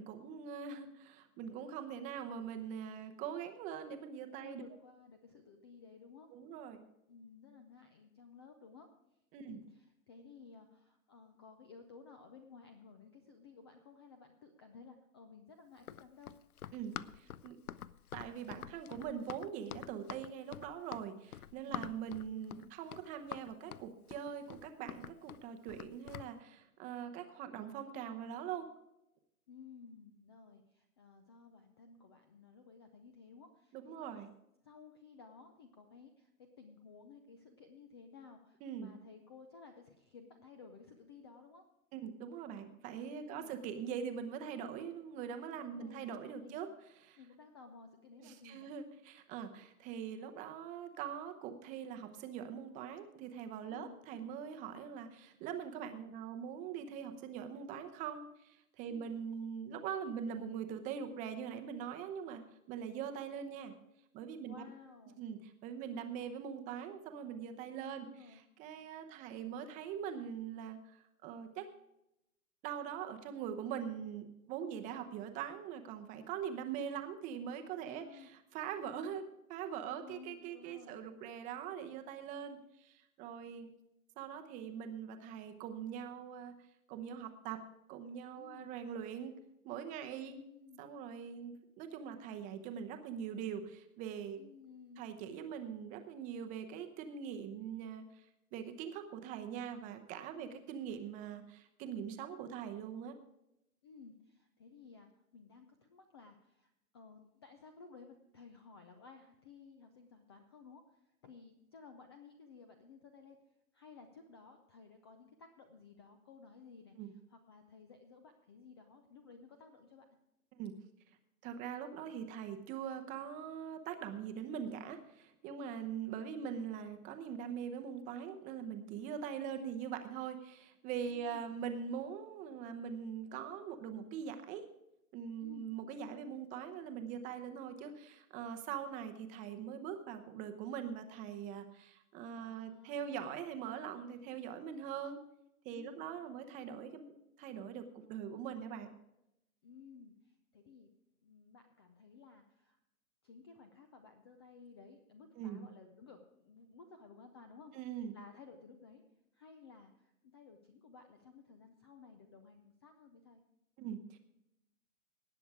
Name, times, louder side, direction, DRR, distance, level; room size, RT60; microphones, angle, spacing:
voice 1, 0.0-4.6 6.3-6.8 9.3-9.6 16.7-17.6 18.1-28.7 33.7-34.3 38.6-38.9 41.9-46.7 47.0-47.2 48.2-62.4 62.7-63.7 64.1-64.7 65.2-71.7 72.6-83.7 84.2-86.6 86.9-87.6 87.9-89.3 89.6-90.4 90.8-94.4 95.0-98.3 98.5-103.2 116.9-117.1 120.6-120.8 121.4-134.6 135.1-145.2 145.6-148.9 155.4-155.6 157.7-158.2 163.8-164.2, right 8 dB, 20° right, 7 dB, 0.8 m, -42 dB
voice 2, 4.4-6.3 7.1-8.9 9.4-16.4 21.6-22.0 29.5-34.2 34.6-41.7 43.3-43.5 45.5-46.1 46.3-46.6 47.2-48.7 53.7-54.0 58.8-59.1 64.5-65.4 65.8-66.1 67.7-68.4 74.6-74.8 77.9-78.3 79.8-81.0 88.4-88.7 90.2-90.9 94.4-95.0 100.3-100.7 103.8-113.4 113.7-120.1 125.5-125.7 131.1-131.5 135.4-135.7 142.4-143.3 145.7-146.0 149.6-150.9 151.2-152.8 153.2-157.7 158.1-159.0 159.3-163.4, left 5 dB, 20° left, 7 dB, 0.4 m, -56 dB
Run, 15.8-26.3, left 10 dB, 80° left, 0.6 m, -46 dB
18.5 x 7.0 x 4.8 m, 0.84 s
hypercardioid pair, 135°, 43 cm